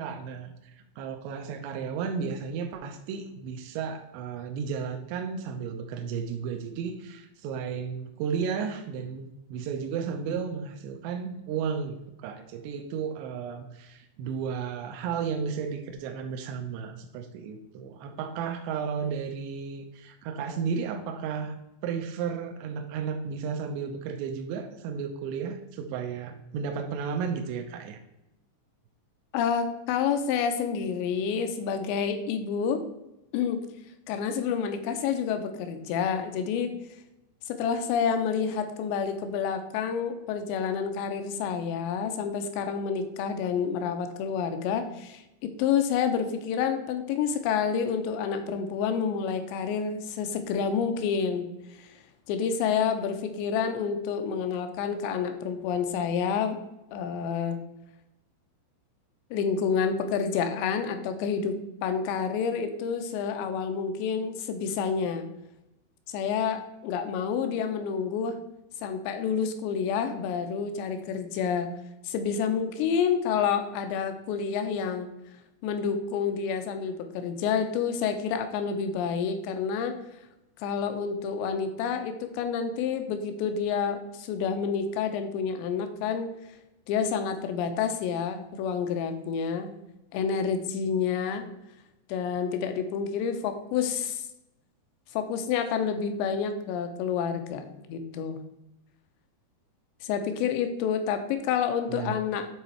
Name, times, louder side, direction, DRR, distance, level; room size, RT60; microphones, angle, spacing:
voice 1, 0.0-28.0 101.9-102.2, right 6 dB, 85° right, 4 dB, 2.7 m, -33 dB
voice 2, 29.3-32.8 33.3-33.6 34.1-36.7 37.5-51.5 51.8-51.9 52.3-56.6 56.9-57.6 59.3-61.5 61.8-65.3 66.1-68.4 68.8-71.7 72.0-75.1 75.6-79.9 80.6-86.3 86.9-89.7 90.1-91.4 92.1-94.2 95.1-98.4 100.0-102.5, left 6 dB, 85° left, 7 dB, 2.8 m, -29 dB
9.6 x 4.1 x 4.4 m, 0.91 s
omnidirectional pair, 5.3 m